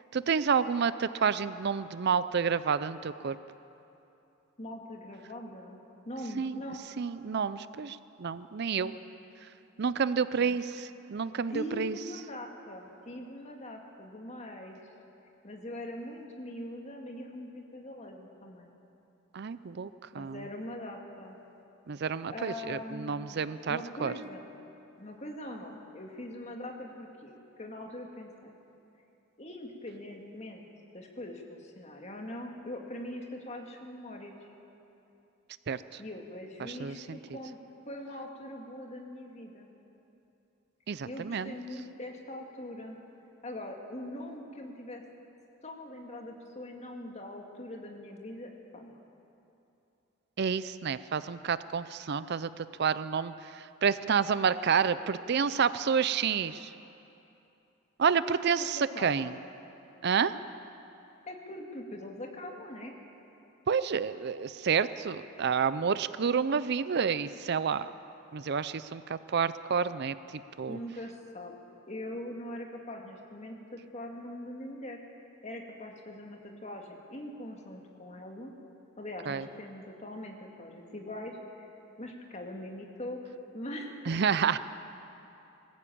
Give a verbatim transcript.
Tu tens alguma tatuagem de nome de malta gravada no teu corpo? Malta gravada? Não, Sim, não. sim, nomes, pois não, nem eu. Nunca me deu para isso, nunca me deu para Tive uma isso. data, tive uma data de uma ex, mas eu era muito miúda e removi depois a laser também. Ai, louca. Mas era uma data. Mas era uma, pois, eh, nomes é muito Uma hardcore. coisa, uma coisa ou não, eu fiz uma data porquê? Porque eu na altura pensei, independentemente das coisas funcionarem ou não, eu, para mim as tatuagens são memórias. Certo, E eu vejo faz todo o isto sentido. como foi uma altura boa da minha vida. Eu gostei Exatamente. muito desta altura. Agora, o nome que eu me tivesse só a lembrar da pessoa e não da altura da minha vida, pá, não. É isso, né? Faz um bocado de confusão, estás a tatuar o nome, parece que estás a marcar, pertence à pessoa X. Olha, pertence a quem? Hã? É porque depois eles acabam, não é? Pois, eh, certo, há amores que duram uma vida e sei lá. Mas eu acho isso um bocado para o hardcore, né? Tipo, Nunca se sabe. Eu não era capaz neste momento de tatuar o nome da minha mulher. Era capaz de fazer uma tatuagem em conjunto com ela. Aliás, ok. nós temos atualmente tatuagens iguais, mas porque ela me imitou. Mas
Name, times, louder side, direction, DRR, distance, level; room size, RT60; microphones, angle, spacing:
voice 1, 0.1-3.4 6.4-6.6 7.0-9.0 9.8-12.0 19.3-19.9 20.1-20.4 21.9-24.1 35.7-36.0 36.7-37.2 40.9-41.5 50.4-56.7 58.0-59.3 60.0-60.3 63.7-67.9 68.3-70.8 79.3-79.4 84.1-84.6, right 6 dB, 50° right, 14 dB, 0.4 m, -29 dB
voice 2, 4.6-5.8 6.1-6.8 8.7-9.0 10.4-10.6 11.5-14.8 15.4-18.7 20.1-21.4 22.3-23.4 23.7-24.5 25.0-28.5 29.4-30.6 30.9-34.4 36.0-37.6 37.9-39.7 41.0-43.0 43.4-45.0 45.6-49.0 58.4-59.4 61.3-62.9 70.7-71.6 71.9-78.5 79.0-81.7 82.0-84.2, left 1 dB, 35° left, 1 dB, 2.1 m, -42 dB
20.5 x 14.5 x 8.6 m, 2.9 s
head